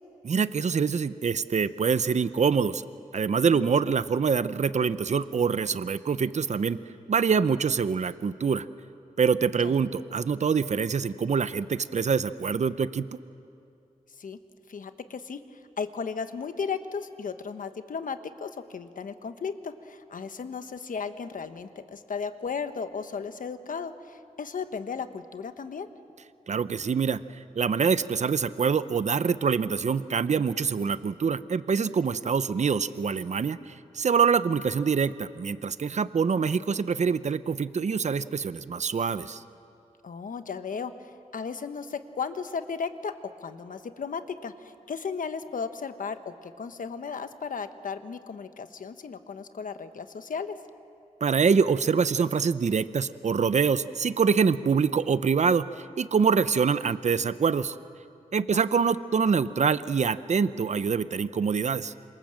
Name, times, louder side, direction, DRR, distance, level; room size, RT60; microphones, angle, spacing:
voice 1, 0.2-2.8 3.1-6.8 7.1-8.7 9.2-13.1 26.5-27.2 27.6-39.4 51.2-57.7 58.3-61.9, right 6 dB, 55° right, 14 dB, 0.7 m, -25 dB
voice 2, 3.5-3.9 9.6-9.7 14.2-14.4 14.7-25.9 40.0-43.1 43.4-50.6 58.5-58.6, left 5 dB, 75° left, 10 dB, 1.2 m, -35 dB
27.5 x 26.5 x 7.7 m, 2.5 s
wide cardioid pair, 120°, 14 cm